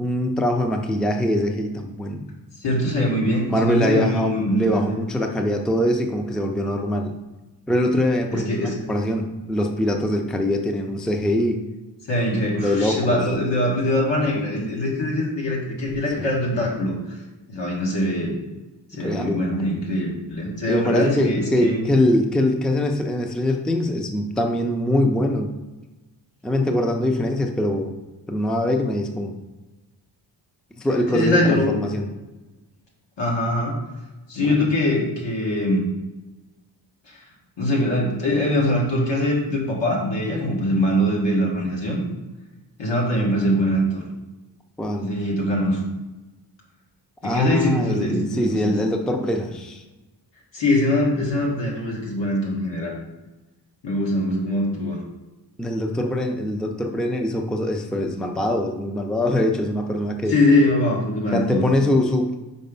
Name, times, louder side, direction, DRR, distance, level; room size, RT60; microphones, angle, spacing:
voice 1, 0.0-2.2 3.5-7.1 7.7-11.6 12.6-13.2 16.2-16.3 19.0-19.4 20.7-25.5 26.4-27.9 28.3-29.4 30.8-32.1 34.4-34.7 44.8-45.1 47.2-49.8 55.6-60.4 61.3-62.3, left 1 dB, ahead, 3 dB, 0.4 m, -23 dB
voice 2, 2.6-5.0 8.3-8.8 12.1-17.2 17.5-18.3 19.0-21.8 31.1-31.8 33.2-33.8 34.3-35.9 37.1-37.2 37.6-42.0 42.8-44.0 45.0-45.9 47.2-48.7 50.5-52.9 53.8-55.0 60.3-61.6, left 1 dB, 75° left, -3 dB, 2.0 m, -22 dB
5.3 x 5.0 x 5.3 m, 1.1 s
wide cardioid pair, 140°, 43 cm